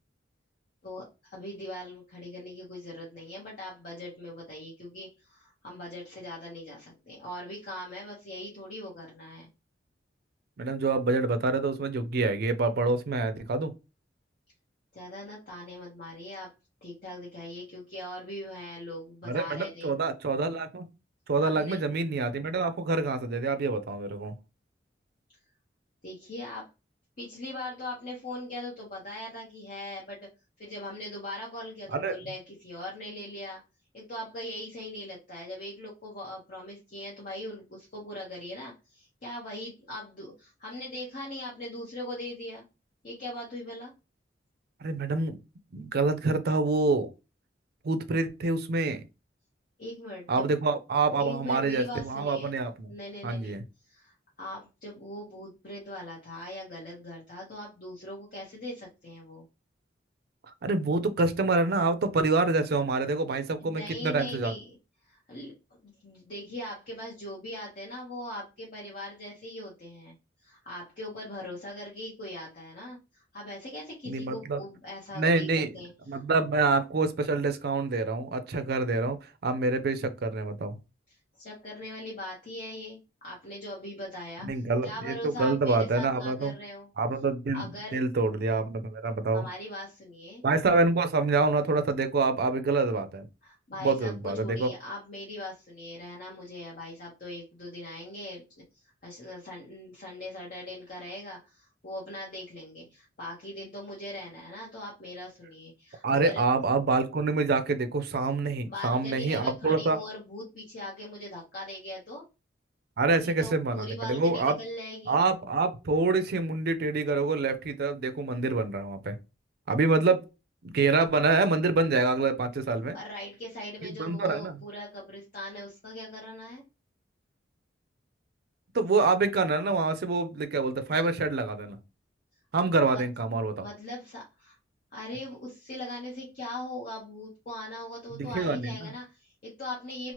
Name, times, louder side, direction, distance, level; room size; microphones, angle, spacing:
voice 1, 0.8-9.5 14.9-16.5 16.8-19.9 21.4-21.8 26.0-26.7 27.2-30.3 30.6-33.6 33.9-42.6 43.0-43.9 49.8-50.5 51.2-52.6 52.9-53.6 53.9-59.5 63.6-64.7 65.0-65.5 65.8-70.2 70.4-75.5 75.7-76.2 81.4-86.9 87.5-88.0 89.3-90.4 93.4-98.4 99.0-106.4 108.7-112.2 113.2-115.2 122.9-126.6 132.9-133.0 133.6-134.6 134.9-140.1, left 1 dB, 50° left, 0.9 m, -40 dB
voice 2, 10.6-13.7 19.2-20.9 21.3-24.3 31.9-32.1 44.8-45.4 45.7-47.1 47.8-49.0 50.3-52.9 53.2-53.6 60.6-64.5 74.1-74.6 75.1-75.7 76.1-79.2 79.4-80.8 84.4-86.5 87.0-89.5 90.4-93.3 93.8-94.7 106.0-110.0 113.0-114.6 115.1-119.2 119.7-120.2 120.6-123.0 123.8-124.6 128.7-131.8 132.5-133.6 138.1-138.9, right 3 dB, 60° right, 0.4 m, -26 dB
3.0 x 2.0 x 2.9 m
head